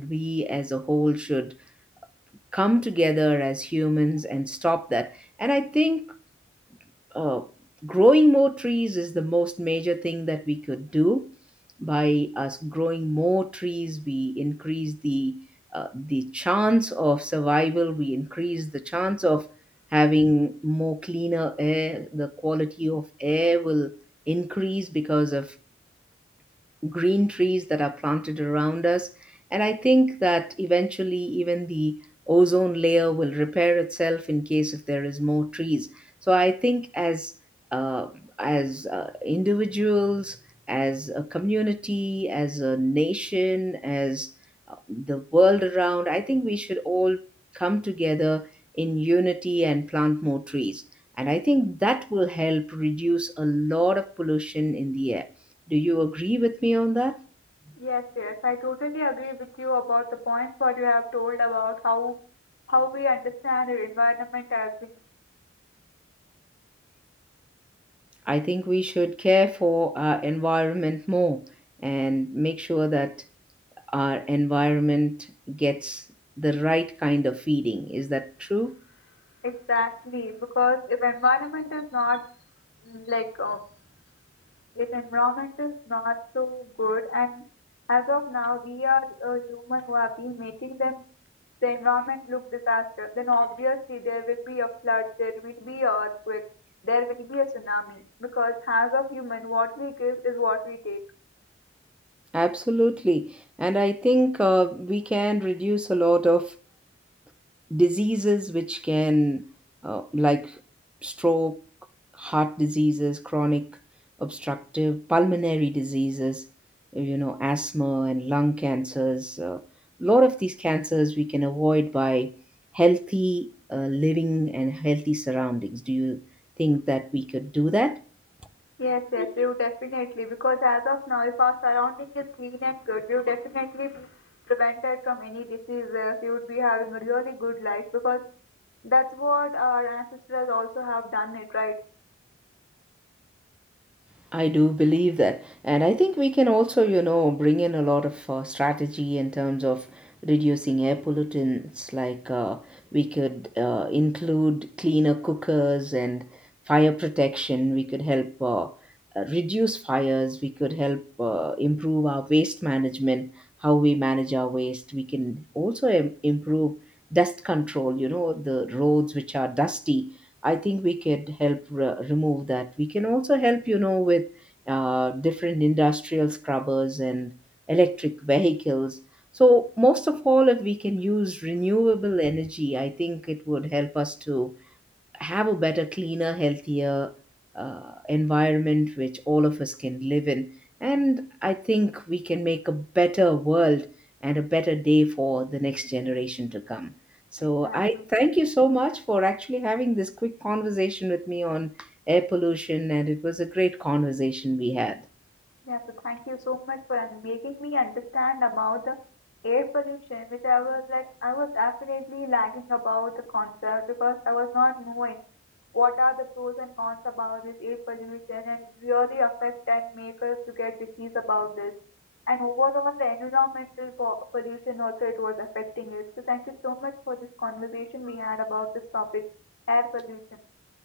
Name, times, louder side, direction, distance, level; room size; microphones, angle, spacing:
voice 1, 0.0-1.5 2.5-5.1 5.4-6.1 7.1-7.5 7.8-11.3 11.8-15.4 15.7-19.5 19.9-23.9 24.3-25.5 26.8-29.1 29.5-31.9 32.3-35.9 36.3-37.3 37.7-38.1 38.4-40.4 40.7-44.3 44.7-47.2 47.5-48.5 48.7-50.8 51.2-55.3 55.7-57.2 68.3-71.4 71.8-73.2 73.9-76.0 76.4-78.8 102.3-106.5 107.7-109.5 109.8-110.6 111.0-111.6 112.2-113.8 114.2-116.4 116.9-119.6 120.0-122.3 122.7-126.2 126.6-128.0 144.3-156.3 156.7-158.7 159.1-163.3 163.6-166.8 167.1-170.1 170.4-174.3 174.7-177.3 177.7-179.0 179.3-184.5 185.1-187.1 187.5-190.5 190.8-193.9 194.2-196.9 197.3-201.7 202.1-205.0, equal, 5° right, 0.6 m, -24 dB
voice 2, 57.8-62.1 62.7-64.9 79.4-82.2 82.8-83.6 84.8-87.4 87.9-91.0 91.6-96.4 96.8-101.0 128.8-134.1 134.5-138.2 138.8-141.7 197.4-198.0 205.7-205.8 206.0-209.0 209.4-215.2 215.7-221.7 222.3-228.7 228.9-229.2 229.7-230.2, left 3 dB, 70° left, 2.1 m, -26 dB
13.5 x 10.0 x 4.9 m
head